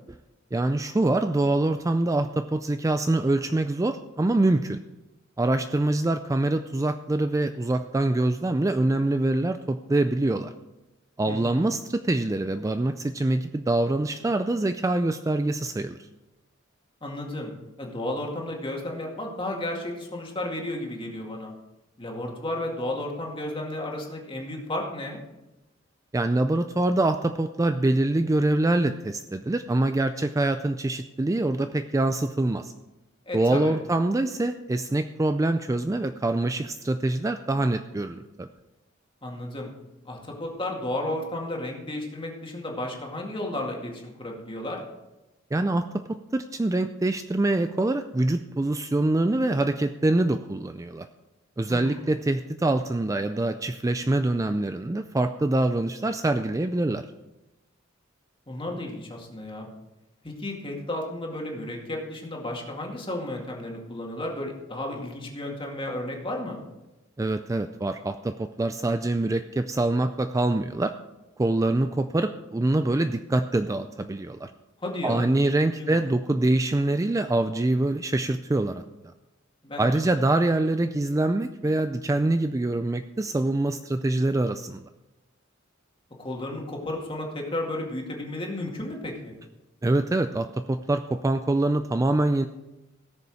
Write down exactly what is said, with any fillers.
Yani şu var, doğal ortamda ahtapot zekasını ölçmek zor ama mümkün. Araştırmacılar kamera tuzakları ve uzaktan gözlemle önemli veriler toplayabiliyorlar. Avlanma stratejileri ve barınak seçimi gibi davranışlar da zeka göstergesi sayılır. Anladım. Ya, doğal ortamda gözlem yapmak daha gerçekçi sonuçlar veriyor gibi geliyor bana. Laboratuvar ve doğal ortam gözlemleri arasındaki en büyük fark ne? Yani laboratuvarda ahtapotlar belirli görevlerle test edilir ama gerçek hayatın çeşitliliği orada pek yansıtılmaz. E Doğal tabii. ortamda ise esnek problem çözme ve karmaşık stratejiler daha net görülür tabii. Anladım. Ahtapotlar doğal ortamda renk değiştirmek dışında başka hangi yollarla iletişim kurabiliyorlar? Yani ahtapotlar için renk değiştirmeye ek olarak vücut pozisyonlarını ve hareketlerini de kullanıyorlar. Özellikle tehdit altında ya da çiftleşme dönemlerinde farklı davranışlar sergileyebilirler. Onlar da ilginç aslında ya. Peki tehdit altında böyle mürekkep dışında başka hangi savunma yöntemlerini kullanıyorlar? Böyle daha bir ilginç bir yöntem veya örnek var mı? Evet, evet, var. Ahtapotlar sadece mürekkep salmakla kalmıyorlar. Kollarını koparıp bununla böyle dikkatle dağıtabiliyorlar. Hadi ya. Ani renk ve doku değişimleriyle avcıyı böyle şaşırtıyorlar hatta. Ben Ayrıca dar yerlere gizlenmek veya dikenli gibi görünmek de savunma stratejileri arasında. o kollarını koparıp sonra tekrar böyle büyütebilmeleri mümkün mü peki? Evet, evet, ahtapotlar kopan kollarını tamamen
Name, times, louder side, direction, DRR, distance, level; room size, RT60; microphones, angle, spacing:
voice 1, 0.5-4.8 5.4-10.5 11.2-16.0 26.1-32.7 33.3-38.5 45.5-51.1 51.6-57.1 67.2-70.9 71.4-74.5 75.0-78.8 79.8-84.8 89.8-92.5, right 2 dB, 15° right, 9 dB, 0.4 m, -25 dB
voice 2, 11.3-11.7 17.0-17.5 17.8-21.5 22.0-25.2 33.3-33.8 39.2-39.7 40.1-44.8 51.7-52.1 58.5-59.7 60.2-66.6 74.8-75.3 75.6-76.1 79.6-79.9 86.2-89.4, left 1 dB, 25° left, 0 dB, 2.1 m, -33 dB
17.5 x 6.9 x 4.8 m, 1.0 s
head